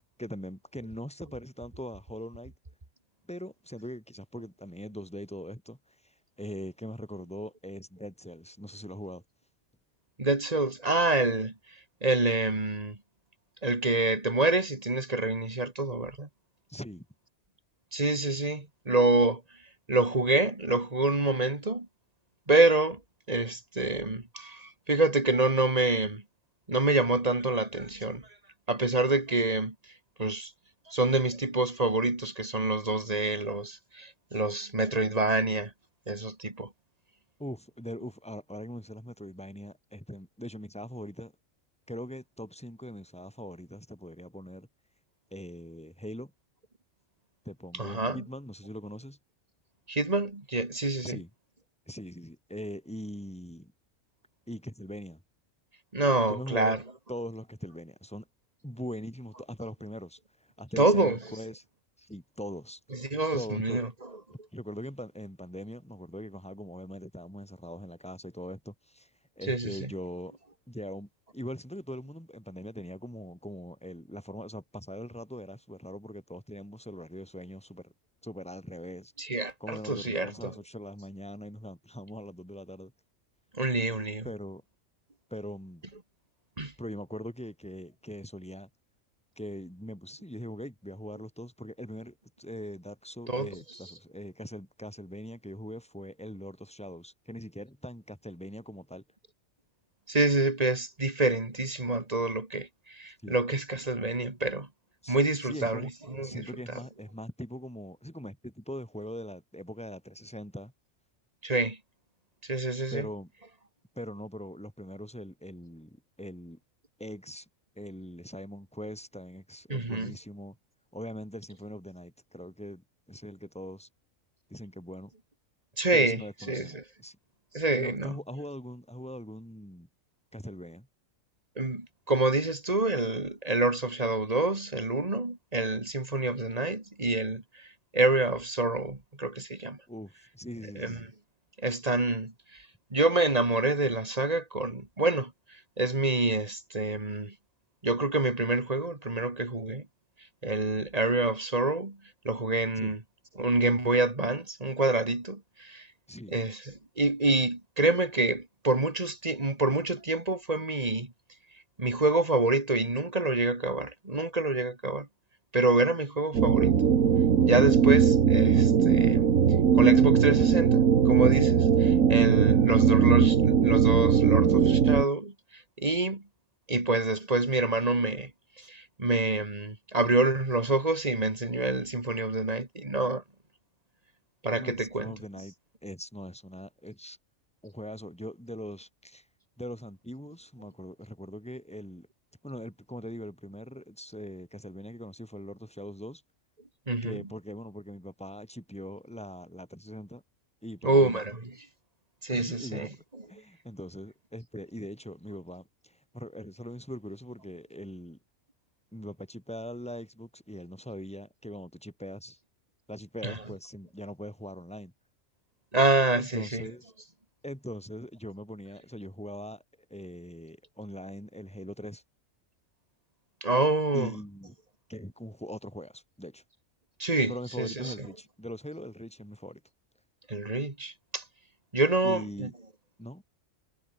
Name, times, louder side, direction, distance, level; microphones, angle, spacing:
voice 1, 0.2-2.5 3.3-9.2 16.7-17.0 37.4-41.3 41.9-44.7 45.3-46.3 47.4-49.2 51.0-51.3 51.9-53.7 54.5-55.2 56.3-56.8 57.1-58.3 58.6-60.2 60.6-61.6 62.0-62.8 63.3-63.8 64.5-69.1 69.4-70.4 70.7-77.9 78.2-79.3 79.6-82.9 84.2-84.6 85.3-85.8 86.8-88.7 89.4-99.0 103.2-103.4 105.0-105.9 106.2-110.7 112.9-113.3 113.9-116.6 117.0-117.4 117.8-120.6 120.9-122.8 123.1-123.9 124.5-125.1 125.9-127.2 127.8-129.9 130.3-130.9 139.9-141.1 152.8-152.9 156.1-156.4 184.6-185.5 185.8-187.2 187.6-189.2 189.6-192.1 192.4-196.2 197.0-200.2 200.6-201.2 202.3-203.0 203.3-208.2 208.9-212.4 212.9-214.9 216.1-216.9 217.4-219.6 219.9-222.0 223.9-224.5 224.9-226.4 227.3-229.6 232.0-232.5 233.0-233.2, equal, 5° left, 6.7 m, -41 dB
voice 2, 10.2-13.0 13.6-16.3 17.9-19.4 19.9-21.9 22.5-23.0 23.3-26.2 26.7-28.3 28.7-29.7 30.2-30.5 30.9-35.7 36.1-36.7 47.8-48.2 49.9-51.2 55.9-56.8 60.8-61.2 62.9-64.1 69.5-69.9 79.2-80.6 83.5-84.2 86.6-86.7 93.3-93.5 100.1-104.7 105.1-106.8 111.4-111.8 112.4-113.1 119.7-120.2 125.8-126.2 126.5-126.8 127.5-128.1 131.6-139.8 140.8-141.0 141.6-142.7 142.9-147.4 147.8-149.9 150.4-152.0 152.2-153.0 153.3-155.9 156.3-161.1 161.8-165.1 165.5-166.8 167.4-169.3 169.7-176.2 176.7-178.3 178.6-183.2 184.4-185.2 196.9-197.2 200.8-201.5 202.2-202.9 213.2-213.4 215.7-216.7 223.4-224.1 227.0-228.1 230.3-231.2 231.7-232.5, right 2 dB, 30° right, 2.6 m, -27 dB
sound 1, 166.3-175.0, right 7 dB, 90° right, 1.7 m, -20 dB
omnidirectional pair, 1.4 m